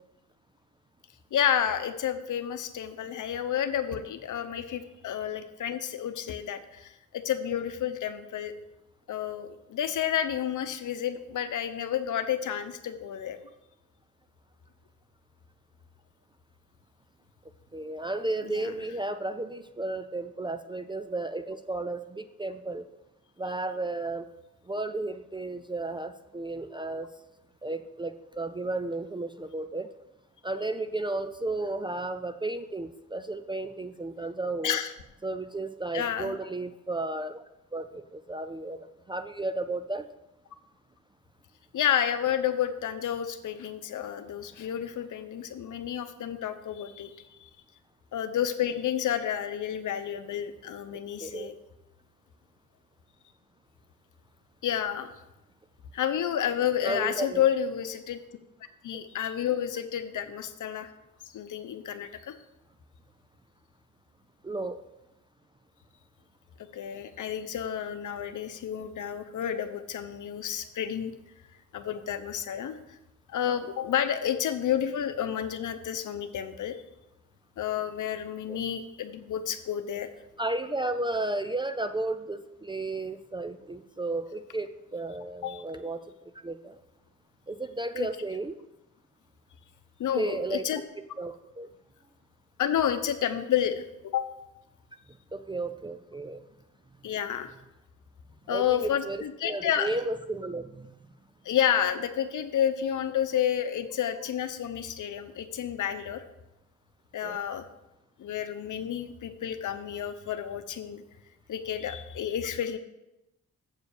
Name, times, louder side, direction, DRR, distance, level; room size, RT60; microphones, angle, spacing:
voice 1, 1.3-8.5 9.1-13.4 18.4-18.7 34.6-34.9 35.9-36.3 41.7-47.1 48.1-51.5 54.6-55.1 55.9-58.2 58.8-60.9 61.3-62.3 66.7-71.1 71.7-72.8 73.3-76.8 77.6-80.1 85.4-85.6 88.0-88.1 90.0-90.8 92.6-94.3 97.0-97.5 98.5-99.9 101.4-106.2 107.1-107.6 108.2-111.0 111.5-112.8, left 9 dB, 70° left, 9 dB, 0.8 m, -30 dB
voice 2, 17.7-22.8 23.4-24.3 24.7-27.1 27.6-29.9 30.4-34.8 35.2-37.4 37.7-38.8 39.1-40.1 51.2-51.5 56.8-57.4 64.4-64.8 78.5-78.6 80.4-86.0 86.4-86.8 87.5-88.6 90.1-90.7 91.2-91.7 95.3-96.5 98.5-100.9 107.2-107.4, right 2 dB, 15° right, 9 dB, 0.3 m, -33 dB
7.9 x 4.9 x 6.6 m, 0.92 s
cardioid pair, 120°, 32 cm